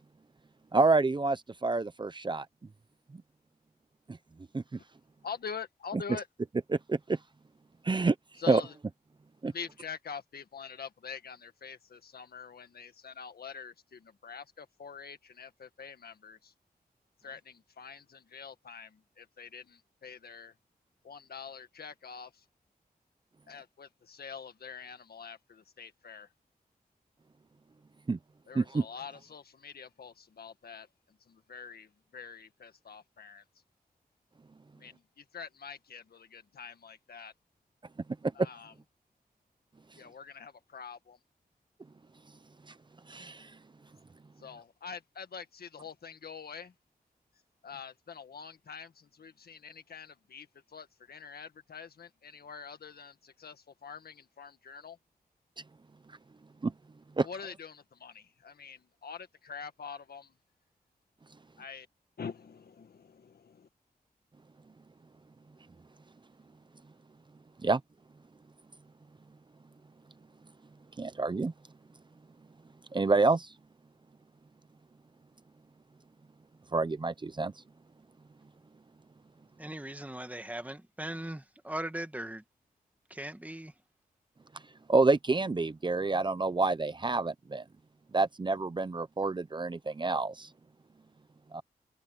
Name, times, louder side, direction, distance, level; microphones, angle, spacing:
voice 1, 0.7-2.5 4.5-4.8 6.9-7.2 7.8-8.1 8.5-8.6 9.4-9.5 28.1-28.2 28.5-28.8 43.1-43.5 56.6-56.7 57.2-57.3 67.6-67.8 71.0-71.5 72.9-73.5 76.7-77.5 84.9-87.6 88.1-90.5 91.5-91.6, right 3 dB, 30° right, 0.8 m, -28 dB
voice 2, 5.2-6.3 8.4-8.7 9.4-16.5 17.2-20.5 21.0-22.4 23.5-26.3 28.5-33.4 34.8-37.3 38.3-38.7 39.9-41.2 44.4-46.7 47.6-55.0 57.2-60.3 61.6-61.9 62.2-63.7, left 6 dB, 80° left, 1.7 m, -45 dB
voice 3, 79.6-82.4 83.1-83.7, right 1 dB, 10° right, 1.9 m, -39 dB
wide cardioid pair, 135°, 16 cm